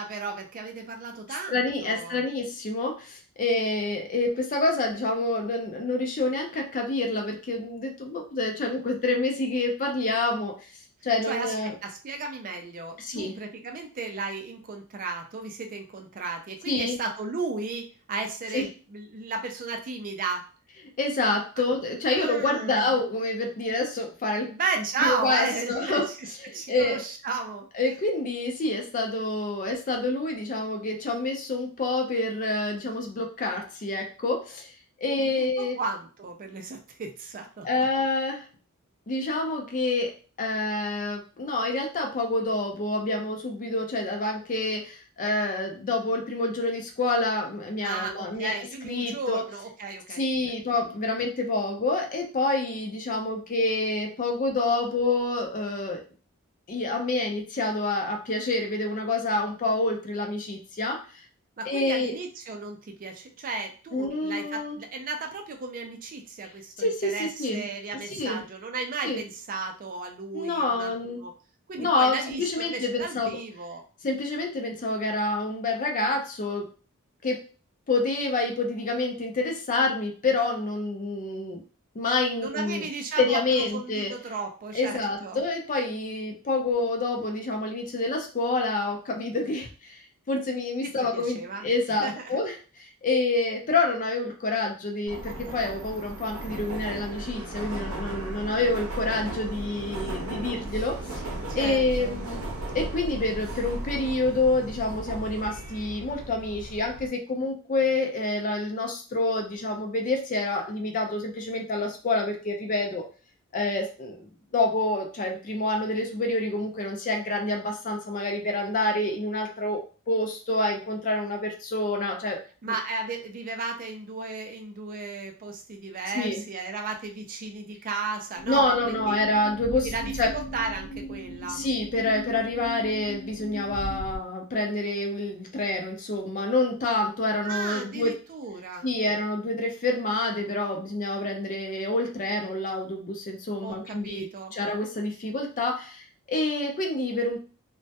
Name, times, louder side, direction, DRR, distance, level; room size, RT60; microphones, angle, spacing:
voice 1, 0.0-2.2 11.3-20.5 22.1-22.9 24.4-26.0 26.5-27.7 35.1-37.7 47.8-50.3 61.6-71.3 71.7-73.8 82.4-85.4 90.8-91.7 92.0-92.4 101.5-102.3 122.6-129.2 129.7-131.6 137.4-138.9 143.6-144.6, right 4 dB, 40° right, 4 dB, 0.4 m, -34 dB
voice 2, 1.5-10.5 11.0-11.7 13.0-13.4 16.7-17.0 18.5-18.7 21.0-24.5 25.0-27.0 27.8-34.7 35.0-35.8 37.6-38.5 39.1-49.4 50.2-56.0 56.7-61.2 61.7-62.1 63.9-64.8 66.8-67.7 68.1-68.4 69.0-69.2 70.3-71.2 71.8-73.4 74.0-76.7 77.2-77.5 77.9-81.6 81.9-82.9 83.2-84.1 84.7-90.0 90.3-92.6 93.0-101.2 101.5-102.4 102.7-113.0 113.5-119.8 120.1-122.4 122.7-122.8 126.1-126.4 128.5-129.9 130.2-130.3 131.5-138.1 138.8-144.3 144.5-147.4, left 2 dB, 40° left, 2 dB, 0.5 m, -27 dB
Subway metro underground, 95.1-107.1, right 1 dB, 90° right, 0.6 m, -36 dB
sound 1, 128.4-134.2, right 1 dB, 85° left, 0.5 m, -38 dB
2.1 x 2.1 x 2.7 m, 0.36 s
head